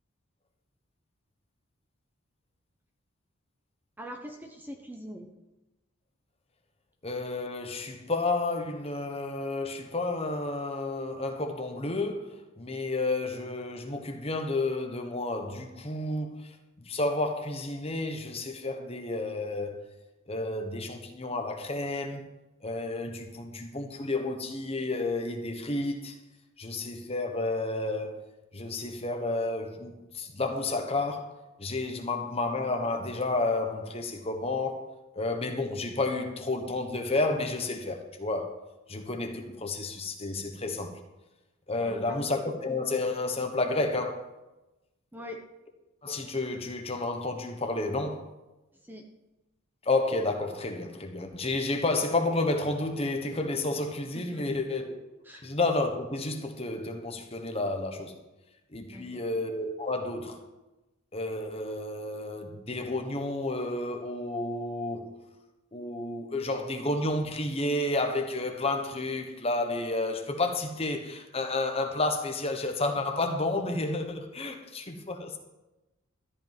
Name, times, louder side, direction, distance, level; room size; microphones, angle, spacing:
voice 1, 4.0-5.3 41.8-42.2 45.1-45.4 48.7-49.1 54.1-54.6 55.2-55.4 58.9-59.3, equal, 10° right, 1.0 m, -43 dB
voice 2, 7.0-16.5 16.9-19.8 20.3-22.3 22.6-26.1 26.6-28.2 28.5-31.3 31.6-34.8 35.1-38.5 38.9-40.9 41.7-44.3 46.0-48.2 49.8-54.9 55.4-58.1 58.7-60.4 61.1-65.1 65.7-75.4, left 2 dB, 30° left, 1.3 m, -31 dB
13.5 x 5.4 x 9.2 m
head